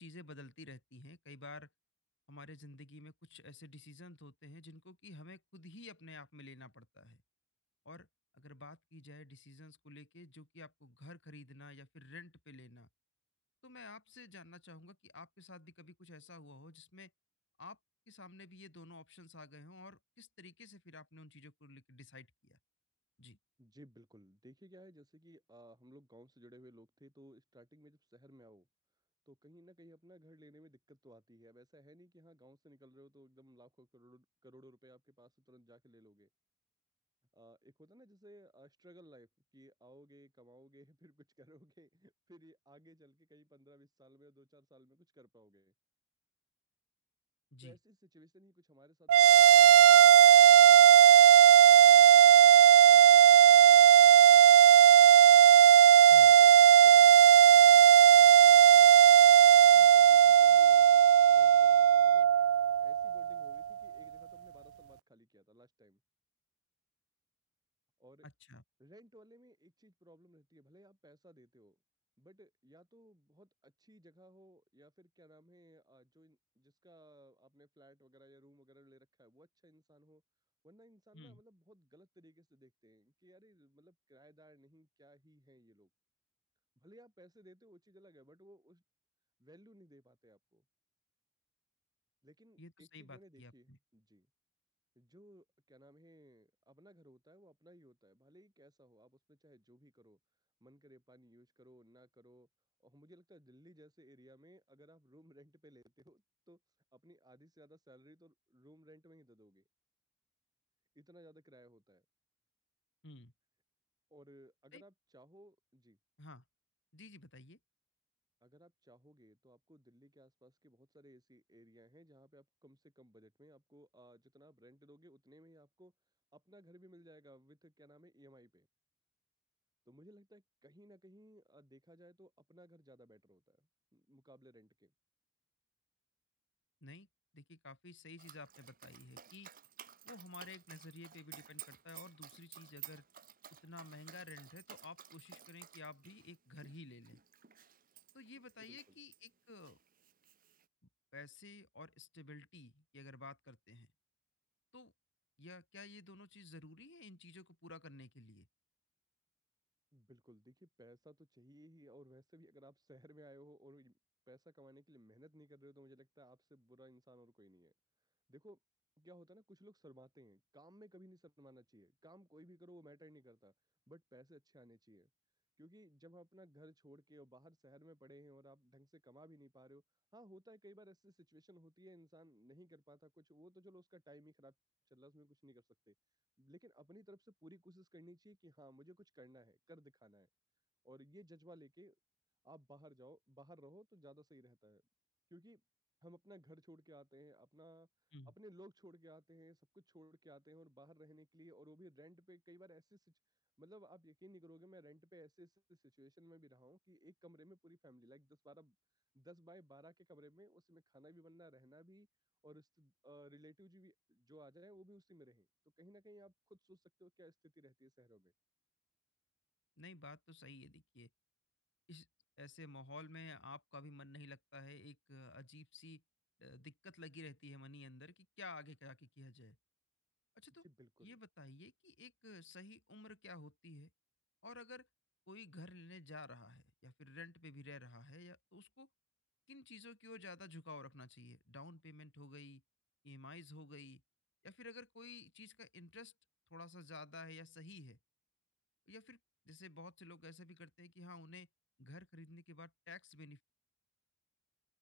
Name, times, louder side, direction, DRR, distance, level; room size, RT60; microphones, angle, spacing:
voice 1, 0.0-1.7 2.3-7.2 7.8-8.1 8.3-12.9 13.6-17.1 17.6-17.8 18.1-22.6 23.2-23.4 47.5-47.8 56.1-56.3 68.2-68.6 81.1-81.4 92.6-93.8 113.0-113.3 114.7-114.8 116.2-116.4 116.9-117.6 136.8-137.1 137.3-139.5 140.0-143.0 143.6-147.2 148.1-149.8 151.1-153.9 154.7-154.9 155.4-158.5 198.1-198.3 219.8-221.1 221.9-222.1 222.4-226.0 226.4-229.6 230.4-230.6 231.0-233.9 234.4-234.9 235.3-238.9 239.5-242.6 243.0-244.0 244.4-246.1 246.5-248.0 248.9-249.2 249.5-251.5 251.8-253.4, left 2 dB, 55° left, 4.3 m, -53 dB
voice 2, 23.6-28.7 29.3-36.3 37.3-45.7 47.6-50.8 51.5-54.6 56.2-59.0 59.2-62.3 62.8-66.0 68.0-68.3 68.8-71.8 72.2-80.2 80.6-85.9 86.8-88.8 89.4-90.6 92.2-94.3 95.0-100.2 100.6-102.5 102.8-106.6 106.9-109.6 110.9-112.0 114.1-116.0 118.4-125.9 126.3-128.7 129.9-134.9 148.6-149.0 159.9-163.9 164.3-167.7 168.3-168.6 169.0-173.5 173.9-175.1 175.6-179.8 180.1-184.5 184.9-185.9 186.4-190.3 190.8-192.0 192.4-194.8 195.3-195.6 196.0-197.9 198.3-203.0 203.6-208.8 209.1-212.1 212.4-215.5 215.8-218.3 230.6-231.2, right 1 dB, 20° right, 7.7 m, -61 dB
sound 1, 49.1-63.7, right 10 dB, 75° right, 0.3 m, -19 dB
Dog, 138.2-149.3 149.6-150.6, right 10 dB, 40° right, 1.8 m, -54 dB
open air
head